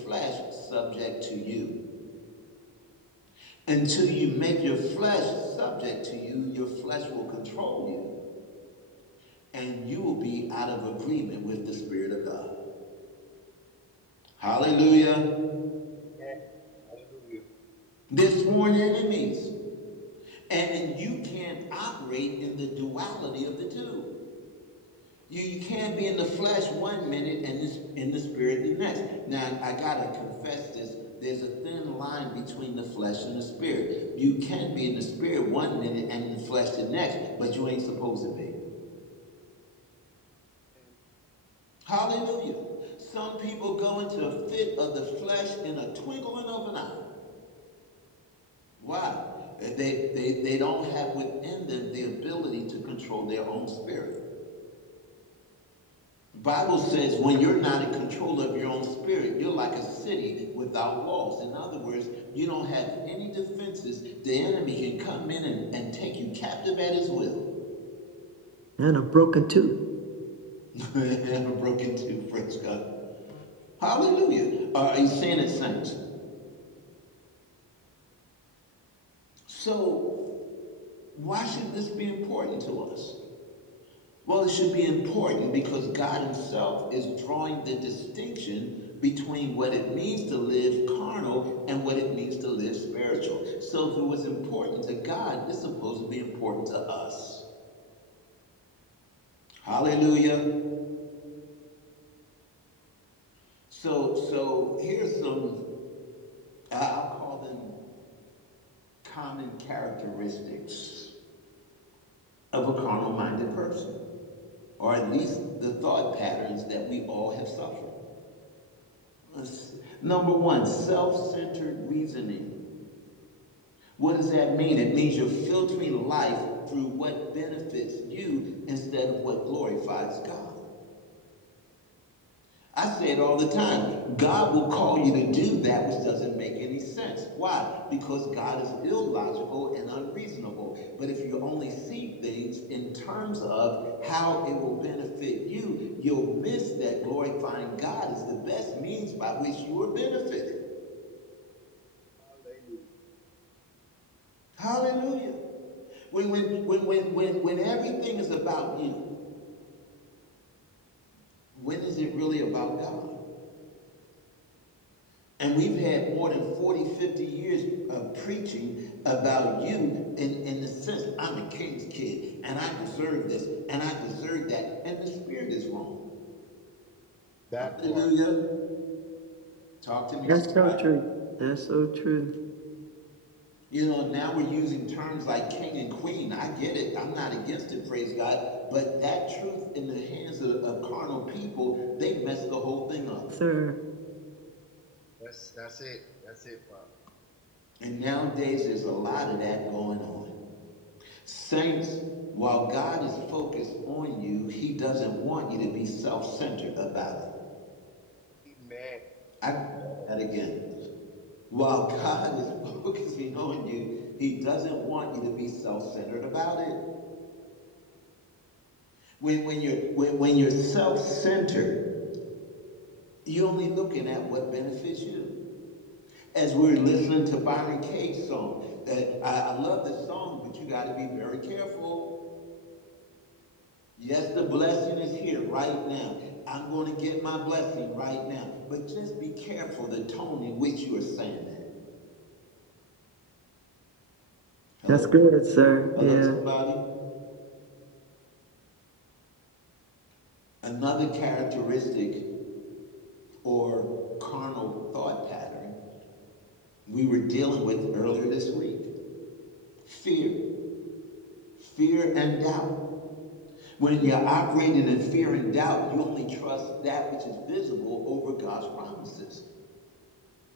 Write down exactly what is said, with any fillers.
flesh subject to you. Until you make your flesh subject to you, your flesh will control you. And you will be out of agreement with the Spirit of God. Hallelujah. Hallelujah. There's sworn enemies. And you can't operate in the duality of the two. You, you can't be in the flesh one minute and this, in the Spirit the next. Now, I got to confess this. There's a thin line between the flesh and the Spirit. You can't be in the Spirit one minute and in the flesh the next, but you ain't supposed to be. Hallelujah. Some people go into a fit of the flesh in a twinkling of an eye. Why? They, they, they don't have within them the ability to control their own spirit. The Bible says when you're not in control of your own spirit, you're like a city without walls. In other words, you don't have any defenses. The enemy can come in and, and take you captive at his will. And a broken tooth. And a broken tooth, praise God. Hallelujah. Uh, are you saying it, saints? So, why should this be important to us? Well, it should be important because God himself is drawing the distinction between what it means to live carnal and what it means to live spiritual. So if it was important to God, it's supposed to be important to us. Hallelujah. So, so here's some, I'll call them common characteristics of a carnal-minded person, or at least the thought patterns that we all have suffered. Let's, number one, self-centered reasoning. What does that mean? It means you're filtering life through what benefits you instead of what glorifies God. I say it all the time. God will call you to do that which doesn't make any sense. Why? Because God is illogical and unreasonable. But if you only see things in terms of how it will benefit you, you'll miss that glorifying God is the best means by which you are benefited. Hallelujah. Hallelujah. When, when, when, when, when, when everything is about you, when is it really about God? And we've had more than forty, fifty years of preaching about you in, in the sense, I'm a king's kid, and I deserve this, and I deserve that, and the Spirit is wrong. That Hallelujah. Talk to me. That's so true. That's so true. You know, now we're using terms like king and queen. I get it. I'm not against it, praise God. But that truth in the hands of, of carnal people, they mess the whole thing up. Sir. That's, that's it. That's it, Father. And nowadays, there's a lot of that going on. Saints, while God is focused on you, he doesn't want you to be self-centered about it. Amen. I got that again. While God is focusing on you, he doesn't want you to be self-centered about it. When, when you're, when, when you're self-centered, you're only looking at what benefits you. As we're listening to Byron Cage's song, uh, I, I love the song, but you got to be very careful. Yes, the blessing is here right now. I'm going to get my blessing right now. But just be careful the tone in which you are saying that. Hello? That's good, sir. Hello, yeah. Somebody? Another characteristic or carnal thought pattern we were dealing with earlier this week. Fear. Fear and doubt. When you're operating in fear and doubt, you only trust that which is visible over God's promises.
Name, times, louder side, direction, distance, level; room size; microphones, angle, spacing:
voice 1, 0.0-1.7 3.4-8.1 9.5-12.5 14.4-15.2 18.1-19.5 20.3-24.0 25.3-30.9 31.2-38.5 41.9-42.6 42.8-47.0 48.8-49.2 49.6-54.1 56.3-67.4 70.7-72.8 73.3-73.4 73.8-75.9 79.5-80.0 81.2-83.1 84.2-88.7 89.0-91.4 91.7-97.4 99.6-100.4 103.7-105.5 106.7-107.7 109.0-111.1 112.5-113.9 114.8-117.9 119.3-122.5 124.0-126.4 126.7-128.4 128.7-130.5 132.7-137.6 137.9-143.7 144.0-150.5 154.6-155.3 155.9-159.0 161.5-163.0 165.4-167.6 167.9-169.9 170.2-175.9 177.8-178.4 179.8-180.7 183.7-188.4 188.7-193.2 197.8-200.3 201.0-202.0 202.3-207.3 209.4-209.6 210.1-210.5 211.5-213.9 214.2-216.7 219.2-221.7 223.3-225.3 226.1-232.0 234.0-241.6 244.8-245.0 246.0-246.8 250.6-252.2 253.4-253.8 254.2-255.7 256.9-258.7 259.9-260.3 261.6-262.7 263.6-269.4, left 1 dB, 55° left, 2.6 m, -28 dB
voice 2, 16.0-16.4 16.8-17.4 40.8-40.9 152.2-152.9 177.5-178.1 195.2-196.9 208.4-209.0 209.8-210.1, equal, ahead, 0.6 m, -42 dB
voice 3, 68.8-69.7 180.3-181.0 181.4-182.3 193.4-193.8 244.9-246.4, right 4 dB, 35° right, 0.6 m, -21 dB
21.0 x 11.5 x 3.4 m
wide cardioid pair, 80°, 43 cm